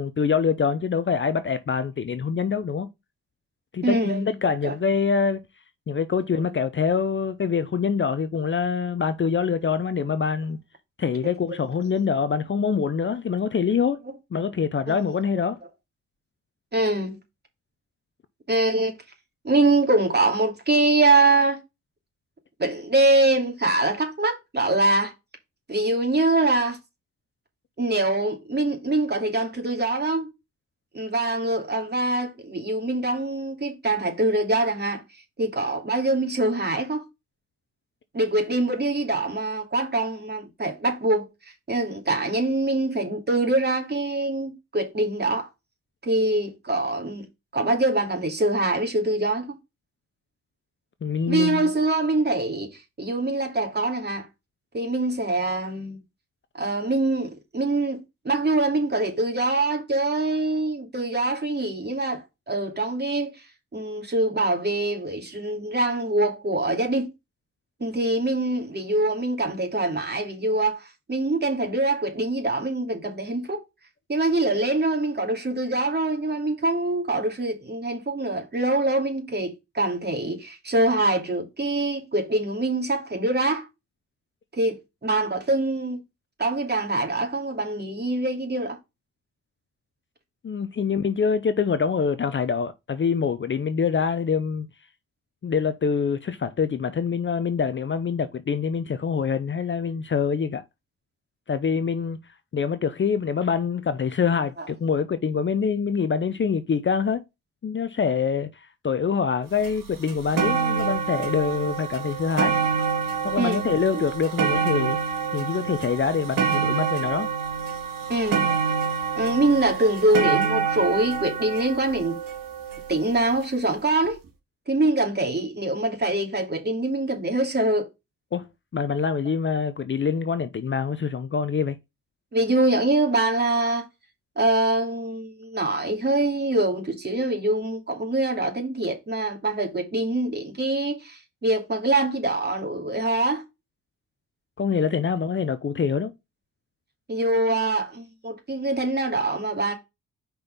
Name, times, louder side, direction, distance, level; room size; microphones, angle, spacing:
voice 1, 0.0-2.9 3.7-4.0 4.4-5.4 5.9-10.6 11.0-14.0 14.3-15.6 51.0-51.7 90.4-94.7 95.4-100.6 101.5-102.2 102.5-107.2 107.6-112.6 113.2-115.0 115.3-117.3 128.3-128.5 128.7-131.8 144.6-146.1, left 6 dB, 35° left, 0.7 m, -25 dB
voice 2, 3.8-4.4 4.6-4.7 11.2-11.3 14.9-15.0 16.7-17.2 18.5-19.0 19.4-21.6 22.6-25.1 25.7-26.8 27.8-30.3 30.9-35.0 35.4-37.0 38.1-41.3 41.7-45.5 46.0-47.3 47.5-49.6 51.3-54.3 54.7-56.0 56.5-63.3 63.7-67.1 67.8-73.6 74.1-83.7 84.5-86.0 86.4-88.8 104.6-104.7 113.4-114.0 118.1-118.5 119.2-122.2 122.9-124.2 124.7-127.9 132.3-133.9 134.4-143.4 147.1-149.7, right 2 dB, 30° right, 2.6 m, -24 dB
sound 1, 109.6-109.7 110.1-123.3 124.0-124.1, right 6 dB, 80° right, 2.0 m, -27 dB
5.3 x 4.5 x 5.2 m
cardioid pair, 65°, 33 cm